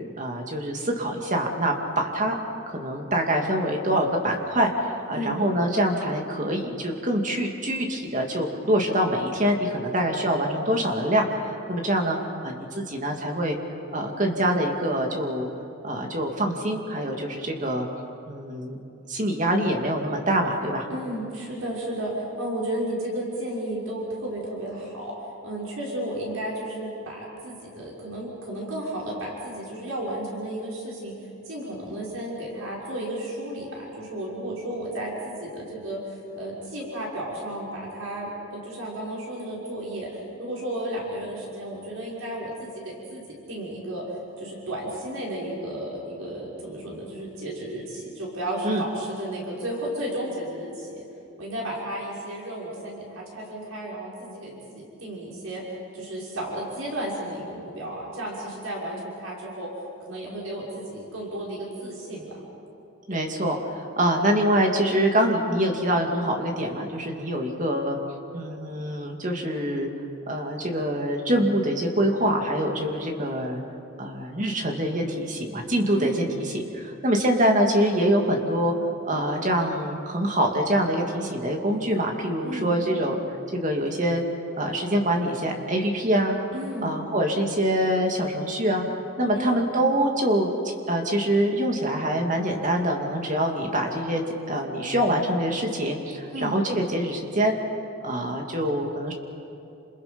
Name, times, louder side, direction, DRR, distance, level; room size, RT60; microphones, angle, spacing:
voice 1, 0.0-2.4 2.7-12.2 12.4-13.6 13.9-15.5 15.8-17.9 18.3-18.8 19.1-20.8 48.6-48.8 63.1-68.0 68.3-69.9 70.3-73.6 74.0-78.7 79.1-83.1 83.5-84.2 84.6-86.3 86.8-88.8 89.2-97.6 98.0-99.1, right 1 dB, 35° right, 1 dB, 2.5 m, -25 dB
voice 2, 20.9-25.1 25.4-31.1 31.5-44.0 44.4-51.0 51.4-55.6 55.9-59.7 60.0-62.3 75.9-76.2 82.4-82.8 86.5-86.9 89.3-89.6 96.3-96.5, right 1 dB, 80° right, -4 dB, 5.9 m, -33 dB
29.5 x 27.5 x 5.4 m, 2.8 s
head